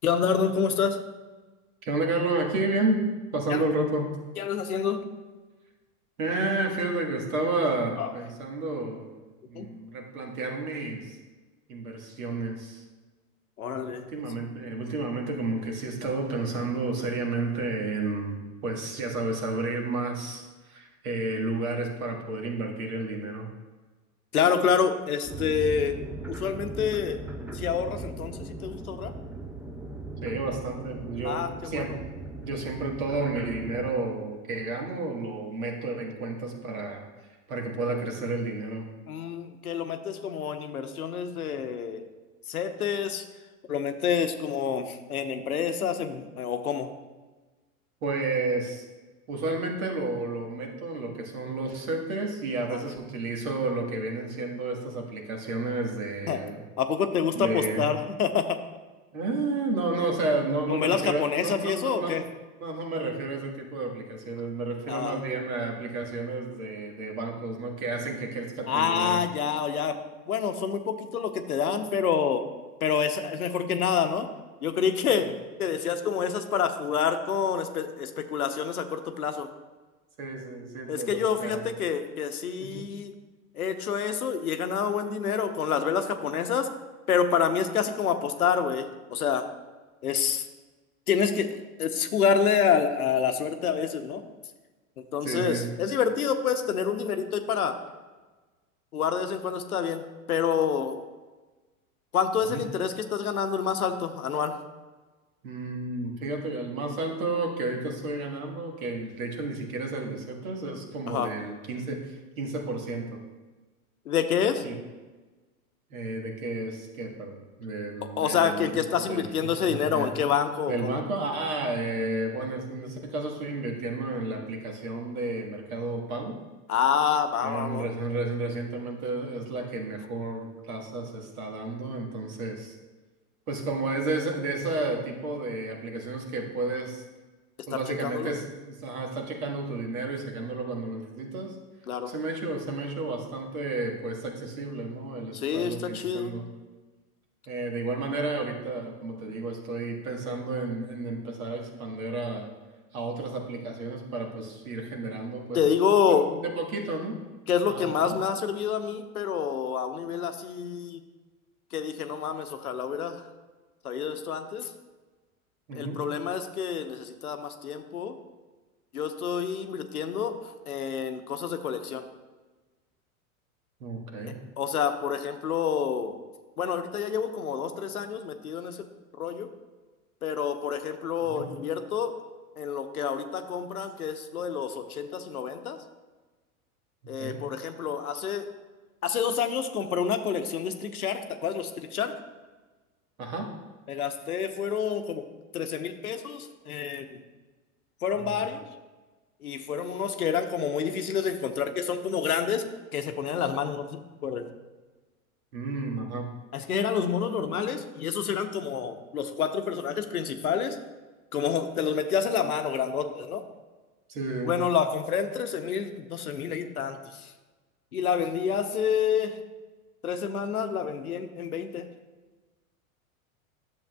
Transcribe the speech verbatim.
¿Qué onda, Arnold? ¿Cómo estás? ¿Qué onda, Carlos? Aquí bien, ¿Qué, pasando el an- rato. qué andas haciendo? Eh, fíjate que estaba Ah, pensando ujú. en replantear mis inversiones. Órale. Últimamente, últimamente como que sí he estado pensando seriamente en, pues ya sabes, abrir más eh, lugares para poder invertir el dinero. Claro, claro. Este, usualmente, si ahorras, entonces, ¿sí te gusta ahorrar? Sí, bastante. Yo Ah, qué siempre, bueno. yo siempre todo mi dinero que gano lo meto en cuentas para, para que pueda crecer el dinero. Mm, que lo metes como en inversiones de CETES, lo metes como en empresas, en- o cómo. Pues usualmente lo, lo meto en lo que son los CETES y a veces Ajá. utilizo lo que vienen siendo estas aplicaciones de, ¿A poco te gusta apostar? de ah, no, no, o sea, no, no me ¿Novelas refiero, no, japonesas y no, no, eso o no, qué? no, no me refiero a ese tipo de aplicaciones, me refiero más Ah. bien a aplicaciones de, de bancos, ¿no? Que hacen que crezca tu dinero. Ah, ya, ya. Bueno, son muy poquitos lo que te dan, pero, pero es, es mejor que nada, ¿no? Yo creí que te decías como esas para jugar con espe- especulaciones a corto plazo. Sí, sí, sí Es que entiendo, o yo, fíjate sea. que, que sí he hecho eso y he ganado buen dinero con las velas japonesas, pero para mí es casi como apostar, güey. O sea, es, tienes que, es jugarle a, a la suerte a veces, ¿no? Sí, Entonces, es sí. divertido, pues, tener un dinerito ahí para jugar de vez en cuando está bien, pero ¿cuánto es el Ujú. interés que estás ganando el más alto anual? Mm, fíjate, el más alto que ahorita estoy ganando, que de hecho ni siquiera es el de Zetas, es como Ajá. del quince quince por ciento. ¿De qué es? Y eh, ¿de qué es? ¿Qué, perdón? O, Del, o sea, ¿que, que del, estás invirtiendo ese dinero o en qué del, banco o del banco. cómo? Ah, eh, bueno, es- en este caso estoy invirtiendo en la aplicación de Mercado Pago. Ah, va, va, En, va. reci- reci- recientemente es la que mejor tasas está dando, entonces, pues como es de ese, de ese tipo de aplicaciones que puedes, pues Estar básicamente checándolo. es, es, ajá, estar checando tu dinero y sacándolo cuando lo necesitas, se me ha Claro. hecho, se me ha hecho bastante, pues, accesible, ¿no? El Sí, estarlo está utilizando. chido. Eh, de igual manera, ahorita, como te digo, estoy pensando en, en empezar a expandir a, a otras aplicaciones para, pues, ir generando, Te pues, de, de digo poquito, ¿no? qué es lo que Ajá. más me ha servido a mí, pero a un nivel así que dije, no mames, ojalá hubiera sabido esto antes. El Ujú. problema es que necesita más tiempo. Yo estoy invirtiendo en cosas de colección. Ok. O sea, por ejemplo, bueno, ahorita ya llevo como dos, tres años metido en ese rollo, pero por ejemplo, Ujú. invierto en lo que ahorita compran, que es lo de los ochentas y noventas. Ok. Eh, por ejemplo, hace, hace dos años compré una colección de Street Shark. ¿Te acuerdas de los Street Shark? Ajá. Me gasté, fueron como trece mil pesos. Eh, fueron varios y fueron unos que eran como muy difíciles de encontrar, que son como grandes, que se ponían en las manos, no sé si te acuerdas. Mm, ajá. Es que eran los monos normales y esos eran como los cuatro personajes principales, como te los metías en la mano, grandotes, ¿no? Sí, Bueno, la compré en trece mil, doce mil, ahí tantos. Y la vendí hace tres semanas, la vendí en, en veinte.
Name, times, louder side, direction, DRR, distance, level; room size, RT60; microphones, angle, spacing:
voice 1, 0.0-1.0 3.5-3.6 4.4-5.1 8.0-8.1 9.5-9.7 13.6-14.1 24.3-27.2 27.5-29.1 31.2-31.9 39.1-42.1 42.5-43.2 43.7-46.9 52.7-52.8 56.3-56.4 56.8-58.5 60.7-62.2 64.9-65.1 68.7-70.0 70.3-72.4 72.8-74.3 74.6-75.3 75.6-79.5 80.9-83.1 83.6-86.7 87.1-89.5 90.0-90.4 91.1-94.2 95.0-97.7 98.9-101.0 102.1-104.6 111.1-111.3 114.1-114.6 118.2-121.0 126.7-127.9 138.0-138.3 141.9-142.1 145.3-146.4 155.5-156.3 157.5-161.0 161.7-163.2 163.8-164.7 165.7-168.1 168.9-170.3 170.7-172.0 174.6-176.1 176.6-178.8 179.2-179.5 180.2-182.1 182.6-185.8 187.1-188.5 189.0-192.1 193.9-195.2 195.5-197.2 198.0-198.6 199.4-202.7 202.9-204.4 206.5-210.8 211.3-213.4 214.4-217.3 217.9-219.4 220.0-221.9, left 7 dB, 85° left, 8 dB, 0.7 m, -28 dB
voice 2, 1.8-3.0 3.3-4.1 6.2-9.2 9.4-11.2 11.7-12.8 14.1-23.5 30.2-32.0 32.4-37.0 37.5-38.9 48.0-48.9 49.3-56.6 57.3-57.9 59.1-62.2 62.6-69.2 75.1-75.2 80.2-81.6 82.6-82.9 95.2-95.7 102.5-102.7 105.4-113.2 114.6-114.8 115.9-119.2 119.6-120.1 120.7-126.4 127.4-132.8 133.5-137.0 137.7-141.5 142.0-146.4 147.5-152.5 152.9-155.6 155.9-156.0 156.3-157.2 157.7-158.1 165.7-166.0 173.8-174.4 181.3-181.5 187.2-187.4 193.2-193.5 198.2-198.3 205.5-206.3 214.1-214.5, right 2 dB, 75° right, 2 dB, 1.5 m, -31 dB
sound 1, 25.2-33.9, right 2 dB, 5° right, 0.4 m, -39 dB
10.5 x 7.1 x 2.2 m, 1.3 s
hypercardioid pair, 95°, 43 cm